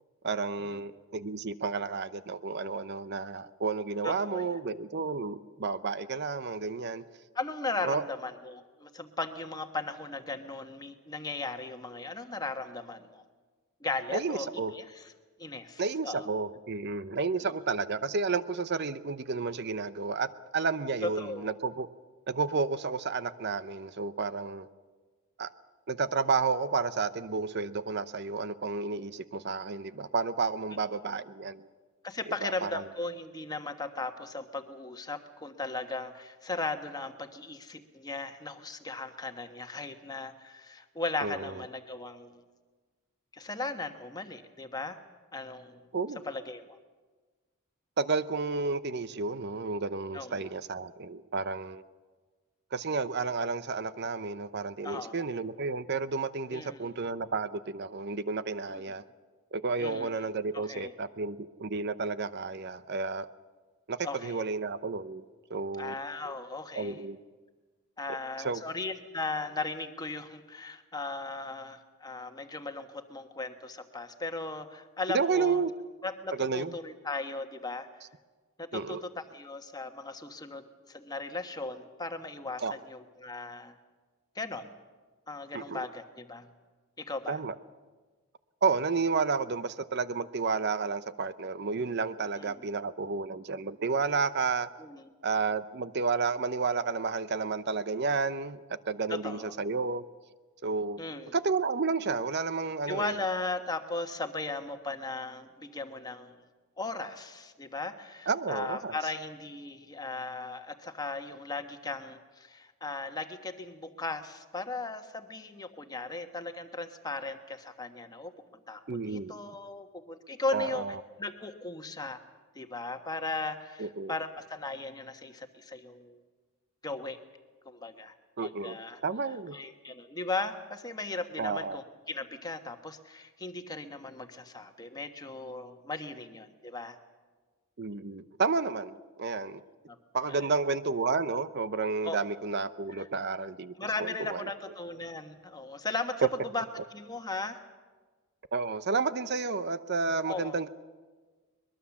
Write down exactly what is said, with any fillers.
Parang nag-iisipan ka na kaagad ng kung ano-ano na kung anong ginawa Totoo mo, 'yan. ganito, bababae ka lang, mga ganyan. Anong Pero nararamdaman mo sa 'pag yung mga panahon na gano'n mi nangyayari yung mga 'yan, anong nararamdaman mo? Galit Naiinis o ako. inis? Inis, Naiinis oo. ako, mm. Naiinis ako talaga kasi alam ko sa sarili ko hindi ko naman siya ginagawa at alam niya yun. Totoo. Nagfo-fo nagfo-focus ako sa anak namin. So, parang, ah, nagtatrabaho ako para sa'tin, buong suweldo ko nasa'yo, ano pang iniisip mo sa'kin, 'di ba? Paano pa ako mambababae Mm. niyan, Kasi 'di ba? pakiramdam Parang ko hindi na matatapos ang pag-uusap kung talagang sarado na ang pag-iisip niya na husgahan ka na niya kahit na wala ka Mm. naman nagawang kasalanan o mali, 'di ba? Anong sa Oo. palagay mo? Tagal kong tiniis yun 'no, yung gano'ng style Oo. niya sa'kin. Parang kasi nga alang-alang sa anak namin 'no, parang tiniis ko yun, Oo. niluno ko yun. Pero dumating din sa punto Mm. na napagod din ako, hindi ko na kinaya. Mm. Sabi ko, "Ayoko na ng Hmm, ganitong okey. setup, hindi hindi na talaga kaya." Kaya Okey. nakipaghiwalay na ako nun. So Ah, okey. mm. Eh, Ah, so sorry na narinig ko yung, ah, ah, medyo malungkot mong kuwento sa past. Pero Hindi, alam okey lang ko yun. at Tagal na yun. natututo rin tayo, 'di ba? Mm. Natututo tayo sa mga susunod sa na relasyon para Oh. maiwasan yung mga gano'n, mga gano'ng Mm. bagay, 'di ba? Ikaw ba? Tama. Oo, naniniwala ako dun basta talaga magtiwala ka lang sa partner mo, yun lang talaga Mm. pinakapuhunan diyan. Magtiwala ka Mm. at magtiwala maniwala ka na mahal ka naman talaga niyan at na gano'n din siya Totoo. sa'yo. So, Mm. pagkatiwalaan mo lang siya, wala namang ano, eh. Tiwala tapos sabayan mo pa ng bigyan mo ng oras, 'di ba? Oo, Ah, para oras. hindi, ah, at saka yung lagi kang, ah, lagi ka ding bukas para sabihin yung kunyari talagang transparent ka sa kanya na, "Oh, pupunta ako dito, Mm. pupunta" ikaw na yung Oo. nagkukusa, 'di ba? Para Mm. para masanayan niyo na sa isa't isa yung gawi kumbaga. Mag, Mm, ah, tama yun. kahit gano'n, 'di ba? Kasi mahirap din naman Oo. kung ginabi ka tapos hindi ka rin naman magsasabi, medyo mali rin yun, 'di ba? Mm, tama naman. Ayan, Okey. napakagandang kwentuhan 'no, sobrang dami kong Oo. napulot na aral dito sa Marami rin akong kwentuhan natin. natutunan, oo. Salamat sa pagbabahagi mo, ha. Oo, salamat din sa'yo at, ah, magandang Oo.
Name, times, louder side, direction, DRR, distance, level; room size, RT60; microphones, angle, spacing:
voice 1, 0.2-7.0 7.8-8.0 14.1-14.7 15.8-21.9 22.3-24.7 25.4-25.5 25.9-31.7 32.4-32.8 41.2-41.5 45.9-46.2 48.0-51.8 52.7-59.0 59.5-63.3 63.9-65.2 65.5-66.0 66.2-66.3 66.8-67.2 68.4-68.6 75.1-75.7 76.4-76.8 78.7-79.0 82.6-82.7 85.5-85.8 87.3-87.5 88.6-94.7 95.2-98.6 98.9-100.0 100.6-101.0 101.3-103.1 108.3-108.9 118.9-119.3 120.5-121.0 123.8-124.1 128.4-129.6 131.4-131.8 137.8-139.6 140.1-143.7 144.0-144.4 148.5-150.7, right 4 dB, 55° right, 14 dB, 0.7 m, -31 dB
voice 2, 4.0-4.6 7.3-13.2 13.8-15.1 15.4-16.3 21.0-21.5 31.0-31.1 32.0-42.4 43.3-45.0 45.3-45.8 46.2-46.8 50.1-50.4 54.8-55.3 56.5-56.8 58.7-58.8 59.8-60.1 60.5-60.9 64.0-64.4 65.8-67.0 68.0-75.6 76.0-77.9 78.6-83.7 84.3-84.7 85.3-86.5 87.0-87.4 92.3-92.6 94.8-95.1 99.1-99.5 101.0-101.3 102.9-106.4 106.8-118.3 118.7-120.8 121.2-122.2 122.5-126.2 126.8-127.2 127.6-129.0 129.5-137.0 139.9-140.0 140.3-140.4 142.0-142.2 143.0-143.1 143.8-146.6 146.9-147.6 150.3-150.6, left 3 dB, 20° left, 7 dB, 1.3 m, -37 dB
22.5 x 21.5 x 7.2 m, 1.4 s
head